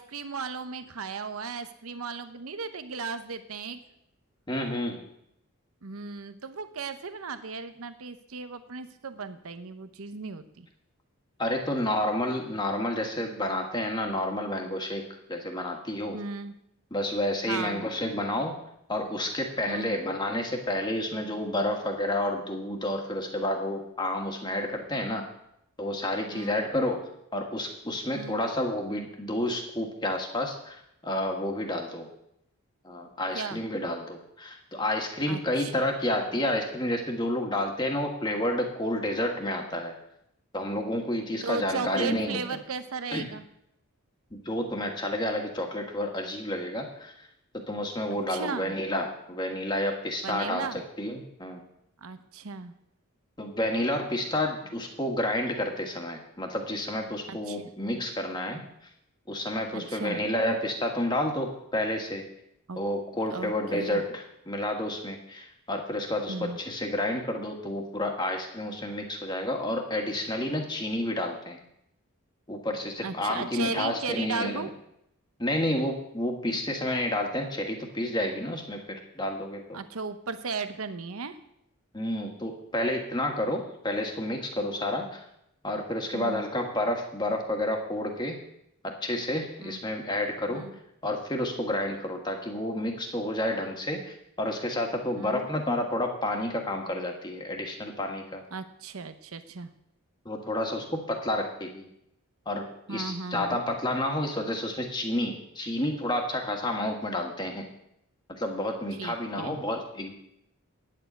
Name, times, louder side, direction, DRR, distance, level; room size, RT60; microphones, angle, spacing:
voice 1, 0.0-3.8 5.8-10.7 16.1-16.5 17.5-17.9 19.7-20.0 26.3-26.7 28.2-28.4 33.3-33.6 35.3-35.9 41.4-43.4 48.3-48.7 50.2-50.8 52.0-52.7 57.3-57.7 59.7-60.2 62.7-62.8 63.3-64.0 66.3-66.6 73.0-74.7 79.7-81.4 86.1-86.4 89.6-89.8 90.5-90.8 95.2-95.5 98.5-99.7 102.9-103.6 109.0-109.6, right 4 dB, 70° right, 10 dB, 0.8 m, -36 dB
voice 2, 4.5-5.0 11.4-15.0 15.3-16.2 16.9-18.6 18.9-25.2 25.8-27.0 27.3-32.1 32.8-39.9 40.5-42.4 43.1-43.3 44.3-47.3 47.5-50.7 51.0-51.6 53.4-58.6 59.3-62.2 62.8-71.6 72.5-74.6 75.4-79.8 81.9-85.2 85.6-88.4 88.8-90.6 91.0-98.4 100.2-101.9 102.4-107.7 108.3-110.1, left 1 dB, 20° left, 3 dB, 1.6 m, -30 dB
10.0 x 7.5 x 8.1 m, 0.79 s
head